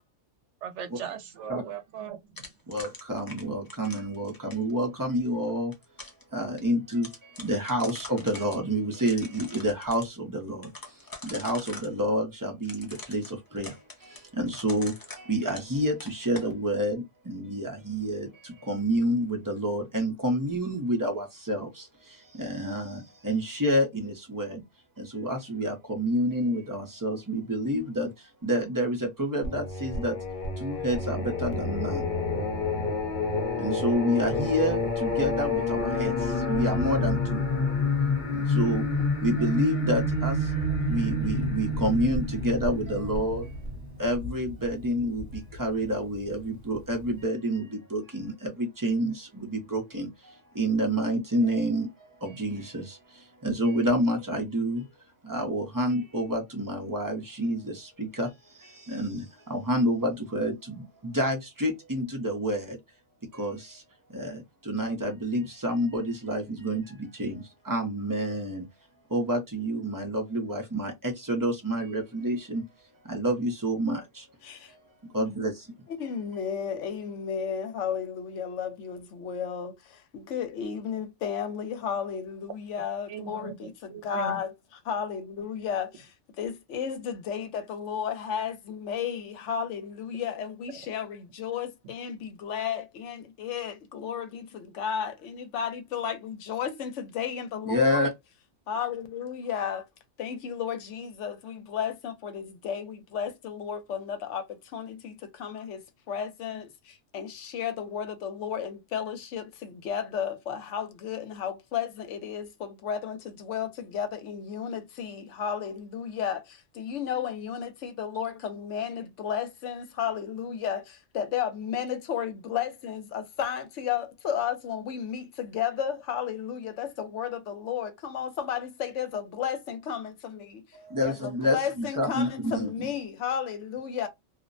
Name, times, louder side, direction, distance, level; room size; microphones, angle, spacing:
voice 1, 0.6-2.5 83.1-84.4, right 8 dB, 70° right, 0.9 m, -38 dB
sound 1, 2.4-4.7 5.5-6.2 6.6-6.7 6.9-8.6 8.9-10.1 10.6-11.9 12.6-15.7 16.0-16.5, left 2 dB, 25° left, 0.5 m, -43 dB
voice 2, 2.7-5.7 6.3-24.6 25.0-30.2 30.6-32.1 33.6-37.4 38.3-38.9 39.2-43.5 44.0-54.9 55.2-62.8 63.3-63.8 64.1-68.7 69.1-72.6 73.0-74.3 74.7-74.8 75.1-75.7 97.6-98.1 130.7-132.9, equal, 20° right, 0.5 m, -29 dB
Singing, 29.4-44.2, left 3 dB, 45° left, 0.8 m, -28 dB
Thunder, 34.2-47.2, equal, 45° right, 1.1 m, -39 dB
voice 3, 74.4-74.7 75.9-84.5 84.8-98.1 98.7-99.8 100.2-130.6 131.0-134.1, left 8 dB, 75° left, 1.0 m, -33 dB
2.5 x 2.1 x 2.4 m
omnidirectional pair, 1.3 m